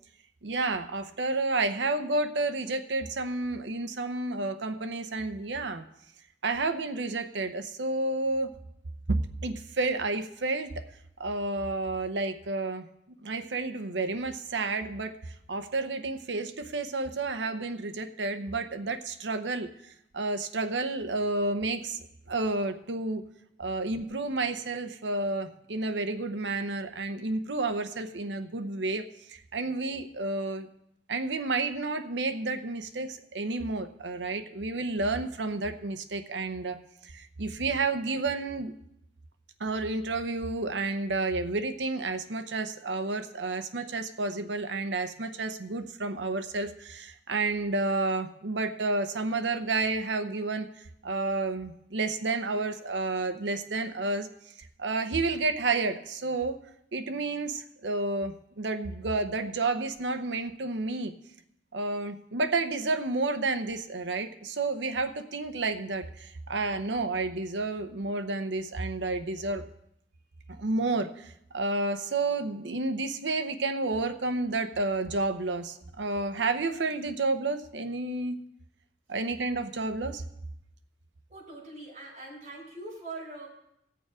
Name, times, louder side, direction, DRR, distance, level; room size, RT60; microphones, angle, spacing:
voice 1, 0.4-5.8 6.4-8.5 9.4-10.7 11.2-12.9 13.2-15.1 15.5-19.7 20.1-23.2 23.6-29.0 29.3-30.7 31.1-36.8 37.0-38.7 39.6-50.7 51.0-54.3 54.8-56.6 56.9-61.1 61.7-69.6 70.6-71.3 71.5-78.4 79.1-80.2, right 3 dB, 70° right, 8 dB, 0.8 m, -30 dB
voice 2, 81.3-83.5, right 2 dB, 40° right, -5 dB, 5.4 m, -42 dB
17.5 x 7.0 x 4.9 m, 0.79 s
head